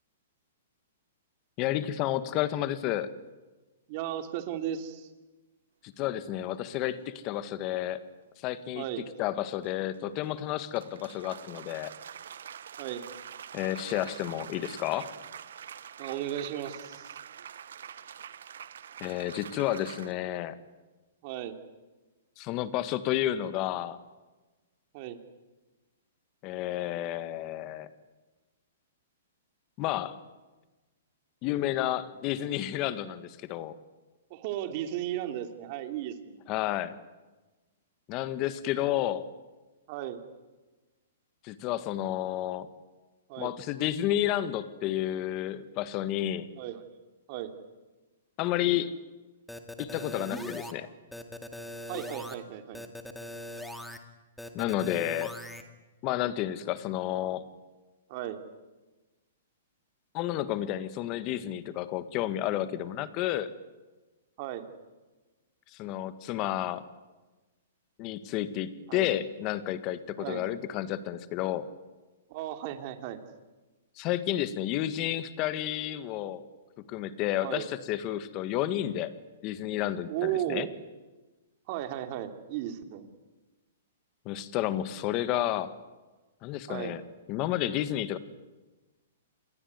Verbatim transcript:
いや、リキさんお疲れ様です。いやー、お疲れ様です。実はですね、私が行ってきた場所で、最近行ってきはい。た場所で、とても楽しかった場所があったので、はい。えーシェアしてもいいですか？あ、お願いします。えー実はですね、はい。その場所というのが、はい。えーまあ、有名なディズニーランドなんですけど、おー、ディズニーランドですね。はい。いいですね。はい。なんですけど、はい。実はその、まあ、はい。私ディズニーランドっていう場所に、はい。はい。あんまり行ったことがなくてですね。はい。はい。はい。はい。はい。なので、まあなんていうんですか、その、はい。女の子みたいにそんなにディズニーとかこう興味あるわけでもなく、はい。その妻について行っはい。て何回か行ったことがあるって感じだったんですけど、ああ、はい。はい。はい。最近ですね、友人二人を含めてはい。私たち夫婦とよにんでディズニーランドに行ったんですね。おー。はい。はい。はい。いいですね。そしたらもうそれが、何ですかはい。ね、今までディズニーとか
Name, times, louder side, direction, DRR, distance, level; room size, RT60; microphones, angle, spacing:
voice 1, 1.6-3.1 5.8-8.0 8.4-8.9 9.2-11.9 13.5-15.1 19.0-20.6 22.4-24.0 26.4-27.9 29.8-30.2 31.4-33.7 36.5-36.9 38.1-39.3 41.4-42.7 43.4-46.5 48.4-48.9 49.8-50.9 54.5-55.3 56.0-57.5 60.1-63.5 65.7-66.9 68.0-71.7 74.0-76.4 76.8-79.1 79.4-80.7 84.3-85.7 86.4-87.0 87.3-88.2, left 13 dB, 30° left, 13 dB, 1.8 m, -31 dB
voice 2, 3.9-5.1 8.7-9.1 12.8-13.0 16.0-17.1 21.2-21.6 24.9-25.2 34.3-36.4 39.9-40.2 43.3-43.5 46.6-46.8 47.3-47.5 51.9-52.8 58.1-58.4 64.4-64.7 68.9-69.1 70.2-70.5 72.3-73.2 77.4-77.7 80.1-80.7 81.7-83.1 86.7-87.0, right 12 dB, 40° right, 8 dB, 3.0 m, -35 dB
Applause longer, 6.5-6.6 9.6-20.1, right 8 dB, 75° right, 1.1 m, -45 dB
sound 1, 49.5-50.7 51.1-52.4 52.7-54.0 54.4-55.6, left 1 dB, ahead, 2.2 m, -40 dB
28.5 x 21.5 x 9.7 m, 1.2 s
hypercardioid pair, 155°, 0 cm